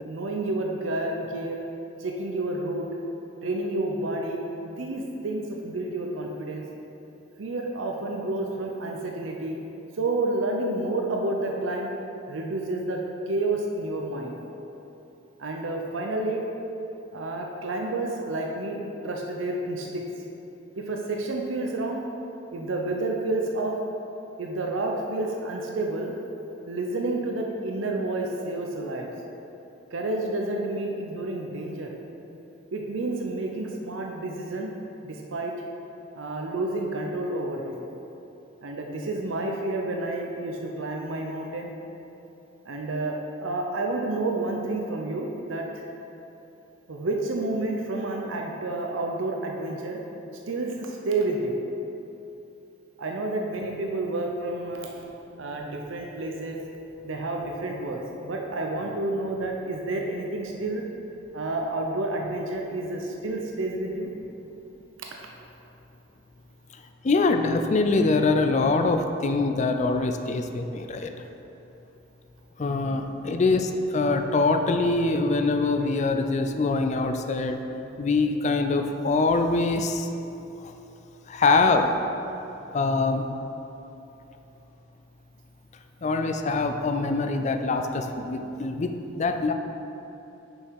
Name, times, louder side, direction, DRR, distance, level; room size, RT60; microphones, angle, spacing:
voice 1, 0.0-1.6 2.0-2.9 3.4-6.6 7.4-9.6 10.0-11.9 12.3-13.0 13.3-14.3 15.4-16.4 17.1-20.0 20.8-22.0 22.5-23.8 24.4-26.1 26.7-29.1 29.9-31.9 32.7-34.7 35.0-35.5 36.2-37.8 38.6-41.7 42.6-45.8 46.9-50.0 50.5-51.5 53.0-54.9 55.4-56.6 57.0-60.8 61.3-64.1 65.2-65.3 72.7-73.0, right 2 dB, 75° right, 1 dB, 0.6 m, -30 dB
voice 2, 67.0-71.1 72.6-77.6 78.0-80.1 81.3-81.9 82.7-83.2 86.0-89.5, left 3 dB, 35° left, 6 dB, 0.4 m, -24 dB
6.6 x 5.5 x 4.7 m, 3.0 s
head